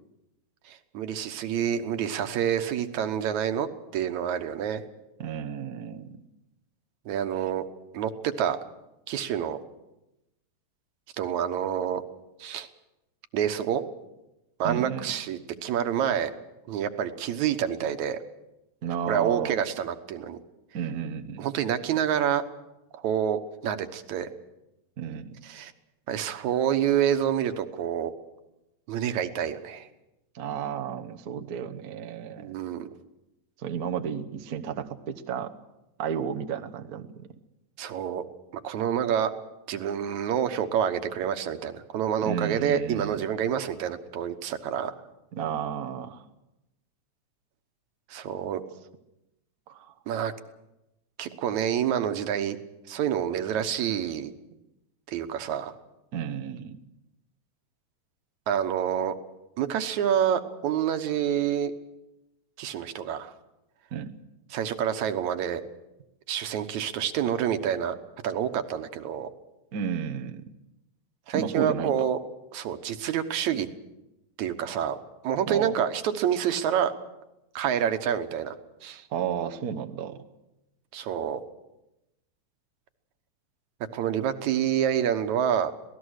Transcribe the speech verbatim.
無理しすぎ、無理させすぎたんじゃないのっていうのはあるよね。うーん。で、あの、乗ってた騎手の人も、あの、レース後、まあ安楽うん。死って決まる前にやっぱり気づいたみたいで、あこれは大怪我あ。したなっていうのに、うんうん本当に泣きながら、こう、撫でてて、やっうんうん。うん。ぱりそういう映像を見ると、こう、胸が痛いよね。ああ、そうだよね。うん。そう、今まで一緒に戦ってきた相棒みたいな感じだもんね。そう、まあ、この馬が自分の評価を上げてくれましたみたいな、この馬のおかげで今の自分がいますみたいなことを言ってたから、うん。あそあ、そっう、か。まあ、結構ね、今の時代、そういうのも珍しいっていうかさ、うん。あの、昔は同じ機種の人がうん。最初から最後まで主戦機種として乗るみたいな方が多かったんだけど、うん。最近は今そうじゃないんだ。こう、そう、実力主義っていうかさ、もう本当になんかあ一つミスしたら変えられちゃうみたいな。あ、ああ、そうなんだ。そう。このリバティアイランドは、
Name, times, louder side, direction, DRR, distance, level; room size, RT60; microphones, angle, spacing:
voice 1, 0.7-3.7 3.9-4.8 7.1-7.7 7.9-8.6 9.1-9.6 11.2-12.0 12.4-12.7 13.3-13.8 14.6-16.3 16.7-18.2 19.1-20.4 21.4-22.4 22.9-24.3 25.4-25.7 26.1-28.1 28.9-29.9 32.4-32.9 37.8-38.2 38.6-39.3 39.7-44.9 48.1-48.6 50.1-50.3 51.2-52.6 52.9-54.3 55.1-55.7 58.5-59.1 59.6-61.7 62.6-63.3 64.5-65.6 66.3-68.0 68.2-69.3 71.3-72.2 72.5-73.7 74.4-75.0 75.2-76.9 77.6-78.6 78.8-79.0 80.9-81.4 83.9-85.7, right 9 dB, 75° right, 9 dB, 2.5 m, -27 dB
voice 2, 5.2-6.1 14.6-15.1 18.8-19.5 20.7-21.5 25.0-25.3 30.3-32.6 33.6-35.5 36.0-37.3 42.2-43.2 45.3-46.2 49.7-49.9 56.1-56.8 63.9-64.2 69.7-70.5 71.3-72.1 75.5-75.8 79.1-80.2, right 8 dB, 90° right, 6 dB, 0.8 m, -32 dB
25.5 x 18.5 x 6.5 m, 0.92 s
omnidirectional pair, 3.4 m